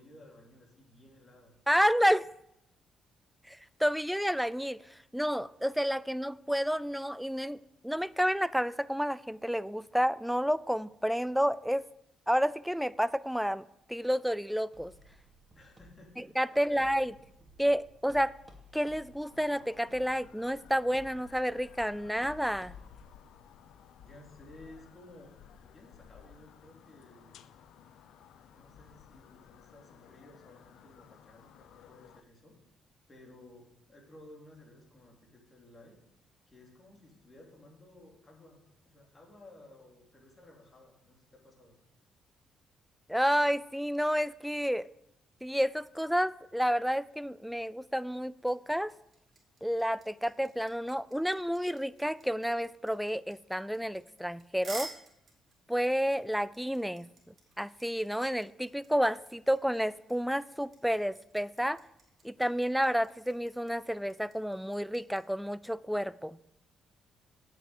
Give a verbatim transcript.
Ándale, tobillo de albañil. No, o sea, la que no puedo, no, y no, en- no me cabe en la cabeza cómo a la gente le gusta, no lo comprendo. Es, ahora sí que me pasa como a ti los dorilocos. Tecate Light, que, o sea, ¿qué les gusta de la Tecate Light? No está buena, no sabe rica, nada. Ya sé, es como, quién sabe, yo creo que, no sé si se me está haciendo frío o solamente la mecánica no logra hacer eso, pero he probado unas cervezas como la Tecate Light, que es como si estuviera tomando agua, o sea, agua o cerveza rebajada, no sé si te ha pasado. Ay, sí, no, es que, sí, esas cosas, la verdad es que me gustan muy pocas. La Tecate de plano no. Una muy rica que una vez probé estando en el extranjero fue la Guinness. Así, ¿no? En el típico vasito con la espuma súper espesa. Y también la verdad sí se me hizo una cerveza como muy rica, con mucho cuerpo.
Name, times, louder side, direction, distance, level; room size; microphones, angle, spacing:
voice 1, 0.0-1.6 2.0-2.1 15.6-16.8 24.0-25.3 25.7-27.4 28.5-32.6 33.1-36.0 36.5-38.6 38.8-41.7, left 1 dB, 30° left, 3.4 m, -56 dB
voice 2, 1.7-2.3 3.5-7.6 7.8-11.9 12.3-13.6 13.9-14.9 16.4-17.1 17.6-18.3 18.7-22.7 43.1-44.9 45.4-48.9 49.6-54.9 55.7-57.1 57.6-61.8 62.2-66.4, equal, ahead, 0.4 m, -30 dB
sound 1, 14.7-23.0, left 2 dB, 15° right, 2.6 m, -57 dB
sound 2, 19.3-32.2, left 8 dB, 80° left, 0.6 m, -56 dB
sound 3, 48.4-65.2, right 3 dB, 40° right, 2.6 m, -49 dB
8.5 x 6.8 x 8.2 m
cardioid pair, 90°, 0 cm